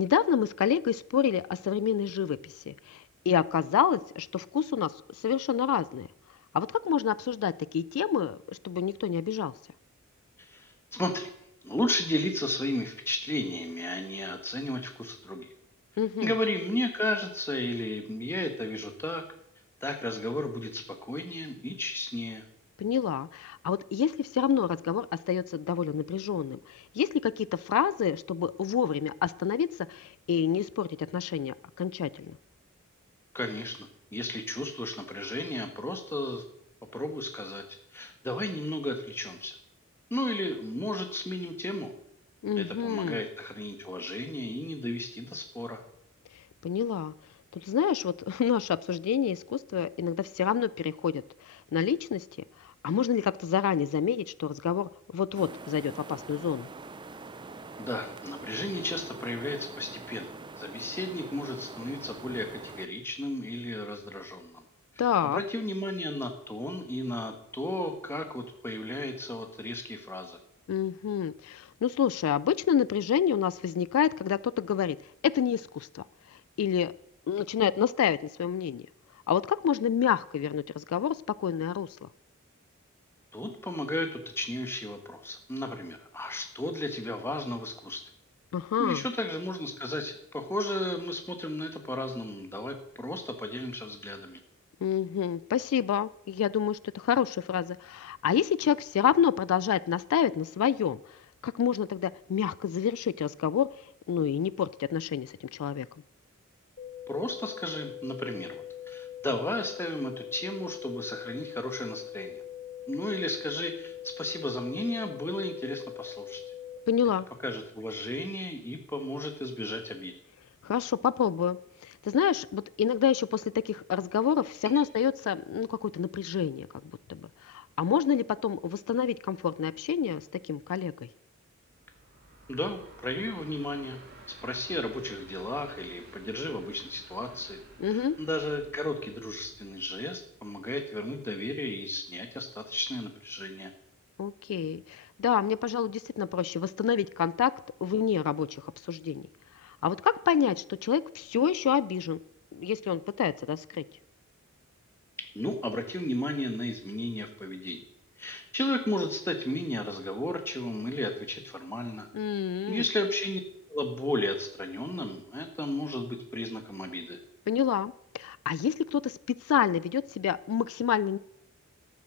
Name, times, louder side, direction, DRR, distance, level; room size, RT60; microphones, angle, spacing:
voice 1, 0.0-6.1 6.5-9.5 16.0-16.3 22.8-32.4 42.4-43.2 46.6-47.1 47.5-52.2 52.8-56.7 65.0-65.4 70.7-75.0 75.2-76.0 76.6-76.9 77.3-78.8 79.3-82.1 88.5-89.0 94.8-101.0 101.4-103.7 104.1-105.9 116.9-117.3 120.6-121.6 121.8-126.7 127.1-131.1 137.8-138.2 144.2-147.5 147.8-149.3 149.6-152.2 152.5-153.8 162.1-162.8 167.5-171.2, left 8 dB, 85° left, 20 dB, 0.3 m, -28 dB
voice 2, 10.4-11.3 11.6-15.5 16.2-19.2 19.8-22.5 33.3-33.8 34.1-36.4 36.9-37.6 37.9-39.5 40.1-41.9 42.6-45.8 57.8-60.3 60.6-64.6 65.2-70.4 83.3-88.0 88.8-94.4 107.1-112.4 112.9-116.4 117.4-120.1 124.7-124.8 132.5-134.0 134.4-137.6 137.9-143.7 155.3-157.8 158.2-162.1 162.7-163.4 163.7-167.2, left 1 dB, 10° left, 5 dB, 1.4 m, -34 dB
sound 1, 55.3-62.9, right 3 dB, 20° right, 0.6 m, -44 dB
sound 2, 106.8-116.8, left 11 dB, 50° left, 1.6 m, -42 dB
Train, 131.7-140.9, right 2 dB, 50° right, 2.4 m, -53 dB
13.0 x 7.2 x 6.3 m, 0.78 s
head